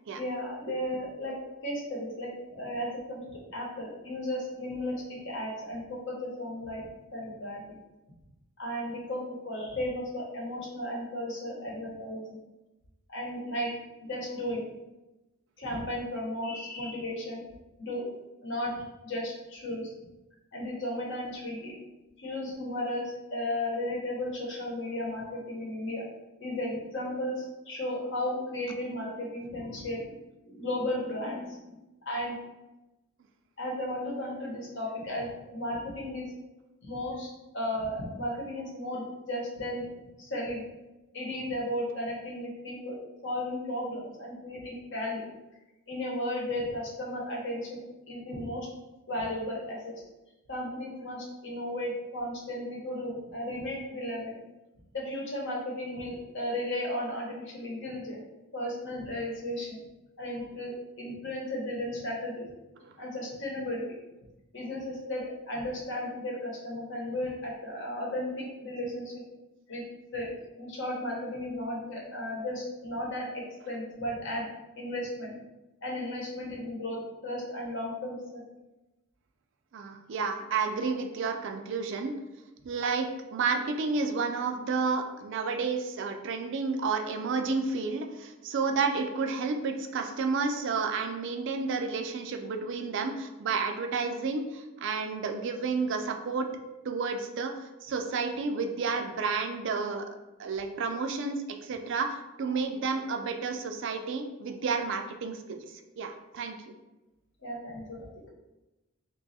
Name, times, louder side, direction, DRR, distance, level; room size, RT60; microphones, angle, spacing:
voice 1, 0.1-1.4 1.6-6.8 7.1-7.7 8.6-12.4 13.1-13.7 14.0-14.6 15.6-17.4 17.8-18.1 18.4-18.7 19.0-19.9 20.5-21.7 22.2-26.0 26.4-30.1 30.4-31.8 32.0-32.4 33.6-36.3 36.8-39.9 40.2-40.6 41.1-43.0 43.2-45.2 45.9-47.8 48.1-48.7 49.1-49.9 50.5-54.4 54.9-58.2 58.5-59.8 60.2-62.4 63.0-63.8 64.5-69.2 69.7-69.8 70.1-70.3 70.6-74.5 74.7-75.4 75.8-78.4 102.5-102.6 107.4-108.3, left 1 dB, 60° left, -3 dB, 1.0 m, -35 dB
voice 2, 79.7-82.2 82.6-96.5 96.8-100.1 100.4-105.6 106.0-106.6, right 4 dB, 60° right, 5 dB, 0.4 m, -31 dB
3.0 x 2.3 x 4.1 m, 1.0 s
head